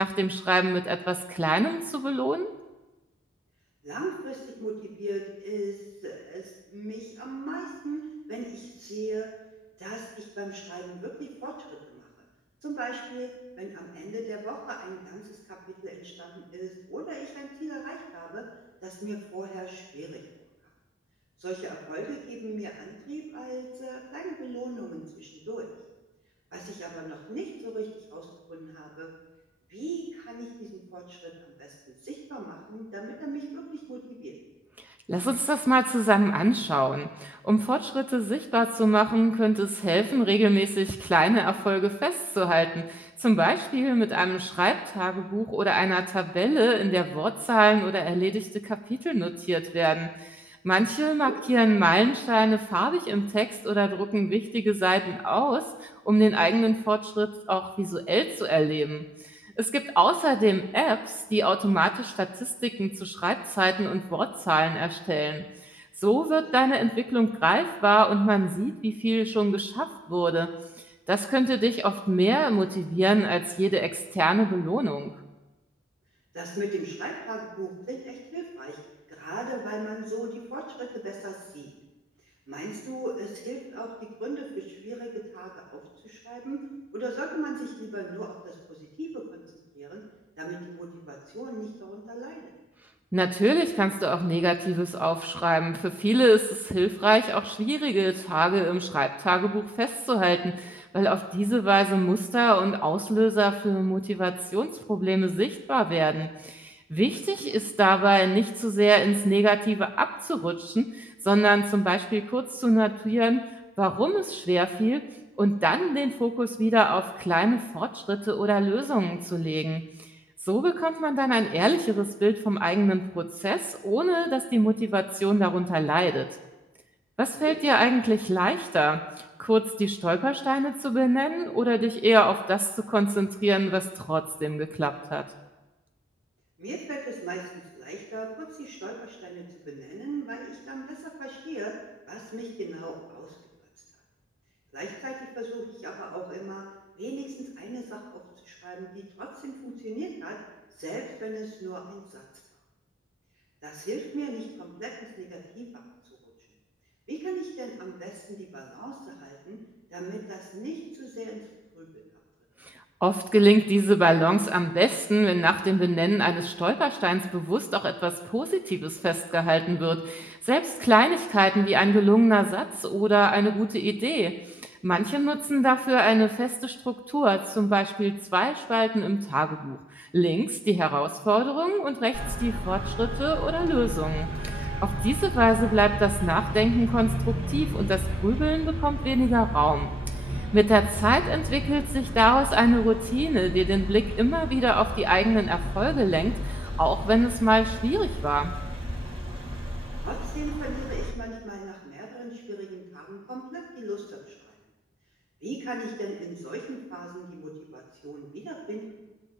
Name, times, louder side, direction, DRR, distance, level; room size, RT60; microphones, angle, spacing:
voice 1, 0.0-2.5 35.1-48.8 49.0-59.0 59.6-65.4 65.7-70.5 71.1-75.1 93.1-113.4 113.8-115.0 115.4-119.8 120.5-126.3 127.2-129.0 129.4-135.2 163.0-174.3 174.6-189.9 190.5-198.5, right 1 dB, 10° right, 6 dB, 0.4 m, -24 dB
voice 2, 3.8-9.3 9.8-12.1 12.6-13.3 13.6-15.6 15.8-18.4 18.8-20.2 21.4-25.7 26.5-29.1 29.7-34.3 51.2-51.4 66.4-66.8 76.3-78.8 79.1-81.7 82.5-86.6 86.9-89.4 89.7-90.0 90.4-92.5 107.1-107.6 127.4-127.5 136.6-141.7 142.1-143.4 144.7-146.6 147.0-150.4 150.7-152.2 153.6-155.7 157.1-159.6 159.9-161.5 161.7-161.9 175.5-175.7 185.6-185.7 200.0-204.5 205.4-208.9, right 2 dB, 70° right, -3 dB, 1.9 m, -38 dB
Traffic noise roadway noise, 182.1-201.1, equal, 30° right, 1.3 m, -32 dB
18.0 x 8.7 x 2.6 m, 1.1 s
head